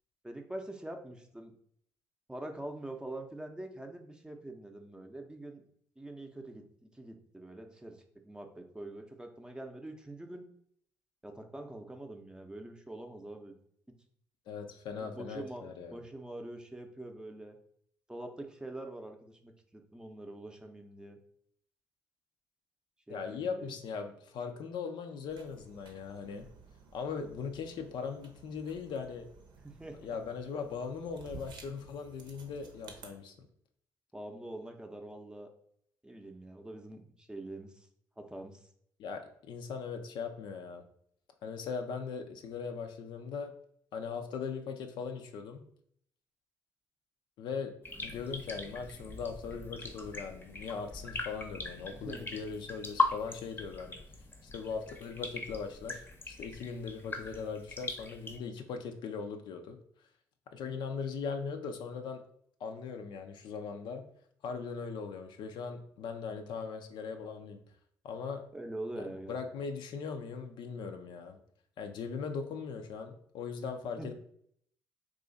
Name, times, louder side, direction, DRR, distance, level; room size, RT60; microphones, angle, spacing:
voice 1, 0.2-1.5 2.3-5.6 6.0-8.0 8.2-10.4 11.2-13.5 15.0-17.6 18.1-21.2 23.1-23.7 29.6-30.2 34.1-35.5 36.0-37.9 38.2-38.6 51.9-52.3 68.5-69.3 74.0-74.1, right 1 dB, 10° right, 4 dB, 0.6 m, -44 dB
voice 2, 14.5-16.0 23.1-26.5 26.9-29.3 30.0-33.3 39.0-40.8 41.4-43.5 43.9-45.7 47.4-47.7 48.0-54.0 54.4-59.8 60.5-62.2 62.6-64.1 64.4-67.6 68.0-68.4 69.0-71.4 71.8-74.1, left 5 dB, 70° left, 5 dB, 0.5 m, -39 dB
sound 1, 25.3-33.1, right 4 dB, 70° right, 0.7 m, -54 dB
sound 2, 47.8-58.4, left 3 dB, 25° left, 0.7 m, -39 dB
3.0 x 2.5 x 3.8 m, 0.67 s
supercardioid pair, 60°, 8 cm